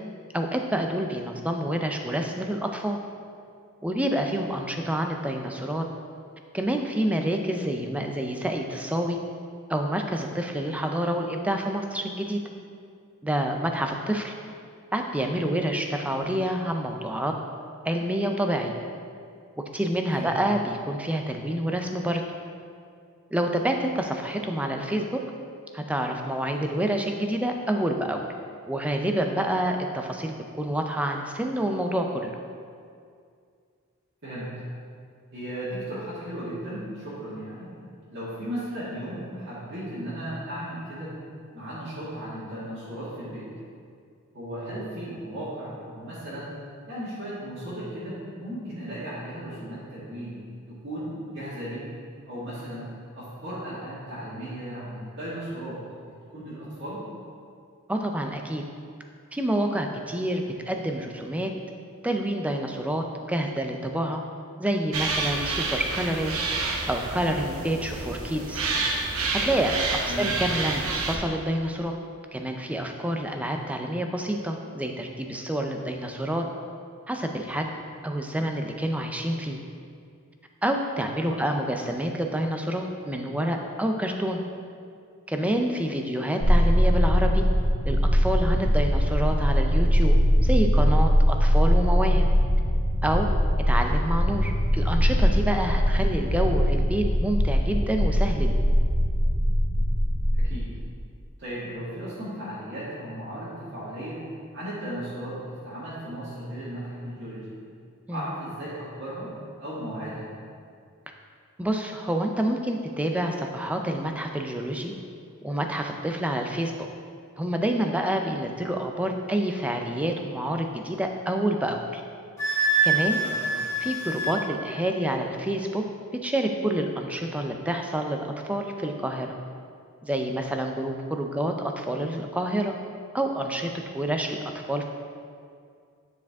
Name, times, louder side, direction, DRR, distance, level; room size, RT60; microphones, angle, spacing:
voice 1, 0.3-3.0 3.8-5.9 6.5-9.2 9.7-12.4 13.2-14.3 14.9-17.3 17.8-18.7 19.7-22.2 23.3-25.2 25.7-28.2 28.7-32.3 57.9-58.6 59.3-61.5 62.0-64.2 64.6-66.4 66.9-68.6 69.3-72.0 72.3-76.4 77.1-77.7 78.0-79.6 80.6-84.4 85.3-87.4 87.9-90.2 90.4-92.2 93.0-93.3 93.7-98.5 108.1-108.3 111.6-114.9 115.4-116.9 117.4-122.0 122.8-123.2 123.8-125.8 126.1-129.3 130.0-132.8 133.1-134.4 134.7-134.8, right 1 dB, 5° right, 3 dB, 0.4 m, -28 dB
voice 2, 35.3-37.7 38.1-41.1 41.5-43.5 44.3-46.6 46.9-50.4 50.7-51.8 52.3-52.9 53.2-55.8 56.1-57.0 70.1-70.3 81.3-81.4 100.3-100.7 101.4-104.2 104.5-107.6 108.1-109.3 109.6-110.3 123.5-123.6, right 1 dB, 55° right, -10 dB, 1.9 m, -36 dB
sound 1, 64.9-71.2, right 3 dB, 70° right, 0.8 m, -29 dB
sound 2, 86.4-100.4, equal, 55° left, 0.9 m, -21 dB
Wind instrument woodwind instrument, 122.4-124.4, right 3 dB, 15° left, 1.3 m, -24 dB
9.3 x 4.9 x 3.5 m, 2.3 s
head